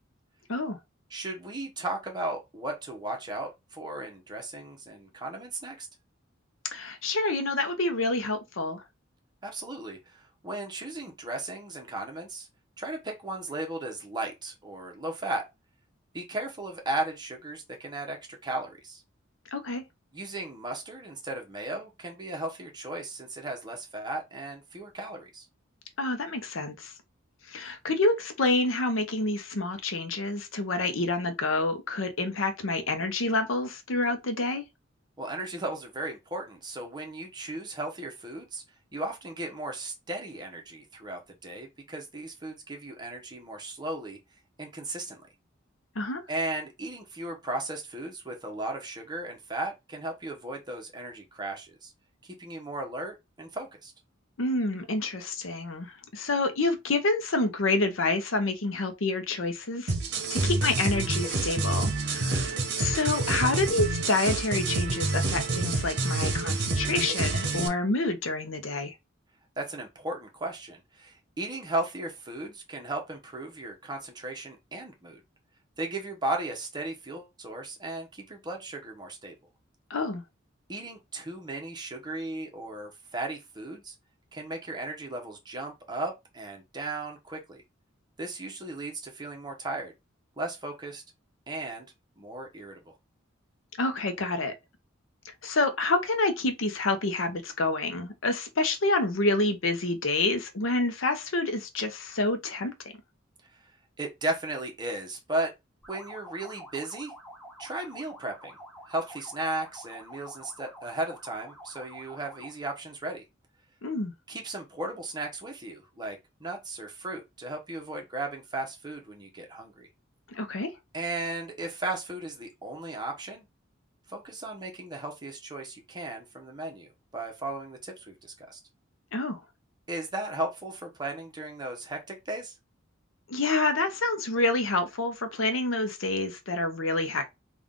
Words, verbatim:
Oh, Should we talk about what to watch out for in dressings and condiments next? sure. You know, that would be really helpful. Absolutely. When choosing dressings and condiments, try to pick ones labeled as light or low fat. Be careful of added sugars that can add extra calories. Okay. Using mustard instead of mayo can be a healthier choice since it has less fat and fewer calories. Oh, that makes sense. Could you explain how making these small changes to what I eat on the go could impact my energy levels throughout the day? Well, energy levels are very important, so when you choose healthier foods, you often get more steady energy throughout the day because these foods give you energy more slowly and consistently. Uh huh. And eating fewer processed foods with a lot of sugar and fat can help you avoid those energy crashes, keeping you more alert and focused. Mm, interesting. So, you've given some great advice on making healthier choices to keep my energy stable. So, how do these dietary changes affect things like my concentration or mood during the day? That's an important question. Eating healthier foods can help improve your concentration and mood. They give your body a steady fuel source and keep your blood sugar more stable. Oh, Eating too many sugary or fatty foods can make your energy levels jump up and down quickly. This usually leads to feeling more tired, less focused, and more irritable. okay, got it. So, how can I keep these healthy habits going, especially on really busy days when fast food is just so tempting? It definitely is, but when you're really busy, try meal prepping. Healthy snacks and meals instead ahead of time so you have easy options ready. Mm, Keep some portable snacks with you, like nuts or fruit, to help you avoid grabbing fast food when you get hungry. okay. And if fast food is the only option, focus on making the healthiest choice you can from the menu by following the tips we've discussed. Oh, Is that helpful for planning during those hectic days? yeah, that sounds really helpful for planning those days that are really hectic.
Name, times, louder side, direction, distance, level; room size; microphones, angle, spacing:
voice 1, 1.1-5.9 9.4-12.5 12.8-15.4 16.1-18.2 18.4-19.0 20.1-25.5 35.2-38.6 38.9-44.2 44.6-45.2 46.3-51.9 52.2-53.9 62.3-62.6 69.6-75.2 75.8-79.3 80.7-83.9 84.3-87.6 88.2-89.9 90.4-91.0 91.5-91.9 92.2-92.9 104.0-105.5 105.9-107.1 107.6-108.6 108.9-113.2 114.3-119.9 120.9-123.5 124.1-128.6 129.9-132.5, right 2 dB, 20° right, 1.0 m, -36 dB
voice 2, 6.7-8.8 19.5-19.8 26.0-26.9 27.5-34.6 46.0-46.2 54.4-59.9 60.3-68.9 79.9-80.2 93.8-94.5 95.2-102.7 113.8-114.1 120.3-120.7 129.1-129.4 133.3-137.3, left 2 dB, 90° left, 0.8 m, -28 dB
sound 1, 59.9-67.7, right 3 dB, 60° right, 0.9 m, -28 dB
sound 2, 105.8-112.6, equal, 5° left, 1.1 m, -48 dB
3.7 x 2.5 x 3.6 m
head